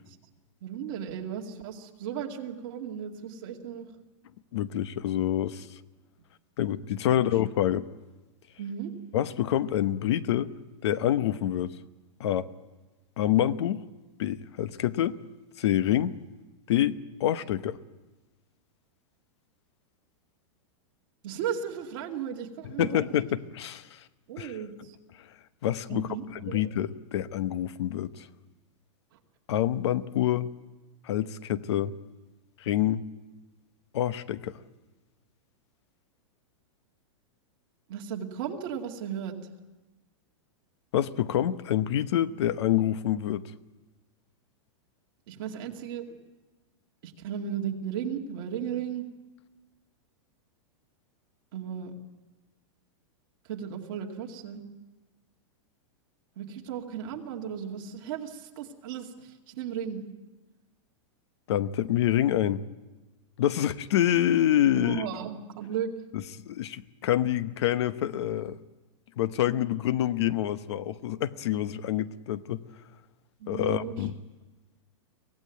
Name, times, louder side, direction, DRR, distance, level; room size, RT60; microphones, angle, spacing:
voice 1, 0.6-3.9 7.1-7.3 8.6-8.9 21.2-23.1 24.3-24.9 25.9-26.6 37.9-39.4 45.3-46.1 47.0-49.1 51.5-51.9 53.5-54.6 56.4-60.0 64.7-65.9 73.4-73.9, right 8 dB, 45° right, 1 dB, 2.3 m, -35 dB
voice 2, 4.5-5.7 6.6-7.9 9.1-10.5 10.8-11.7 12.2-12.5 13.2-13.8 14.2-15.2 15.6-16.1 16.7-17.8 22.6-24.0 24.4-24.5 25.6-26.1 26.4-28.3 29.5-30.5 31.0-31.9 32.6-33.0 33.9-34.6 40.9-43.4 61.5-62.6 63.4-65.1 66.1-68.6 69.2-72.6 73.5-74.1, left 11 dB, 55° left, 15 dB, 0.9 m, -27 dB
24.0 x 17.0 x 9.2 m, 1.2 s
supercardioid pair, 175°, 16 cm